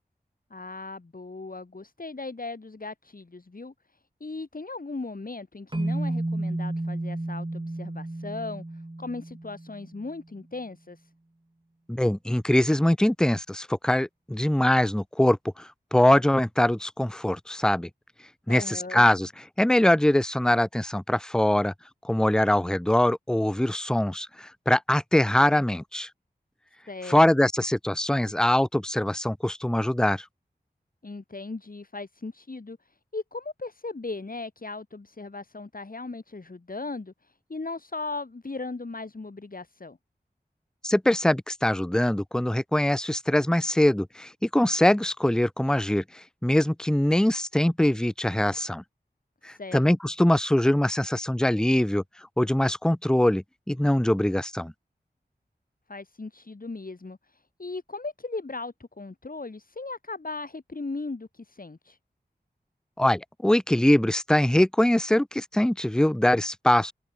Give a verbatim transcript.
Ah, boa. Gostei da ideia dos gatilhos, viu? E tem algum momento em que não é recomendado fazer essa autoobservação, como em situações muito intensas? Bem, em crises muito intensas, focar demais no corpo pode aumentar o desconforto, sabe? Nesses Aham. casos, é melhor direcionar a atenção para fora, como olhar ao redor ou ouvir sons, para aterrar a mente. Fora Certo, dessas situações, a autoobservação costuma ajudar. entendi, faz sentido. E como perceber, né, que a autoobservação está realmente ajudando e não só virando mais uma obrigação? Você percebe que está ajudando quando reconhece o estresse mais cedo e consegue escolher como agir, mesmo que nem sempre evite a reação. Também Certo. costuma surgir uma sensação de alívio ou de mais controle, e não de obrigação. Faz sentido mesmo. E como equilibrar autocontrole sem acabar reprimindo o que sente? Olha, o equilíbrio está em reconhecer o que sente, viu? Dar espaço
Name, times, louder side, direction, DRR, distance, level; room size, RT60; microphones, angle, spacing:
voice 1, 0.5-11.1 18.5-19.1 26.9-27.2 31.0-40.0 49.5-49.8 55.9-62.0, left 3 dB, 55° left, 4.1 m, -38 dB
sound 1, 5.7-10.0, right 1 dB, 30° right, 6.6 m, -32 dB
voice 2, 11.9-17.9 18.5-19.3 19.6-21.7 22.0-26.1 27.1-30.2 40.8-48.8 49.4-52.0 52.4-54.7 63.0-66.9, left 1 dB, 5° left, 0.6 m, -23 dB
open air
wide cardioid pair, 70°, 17 cm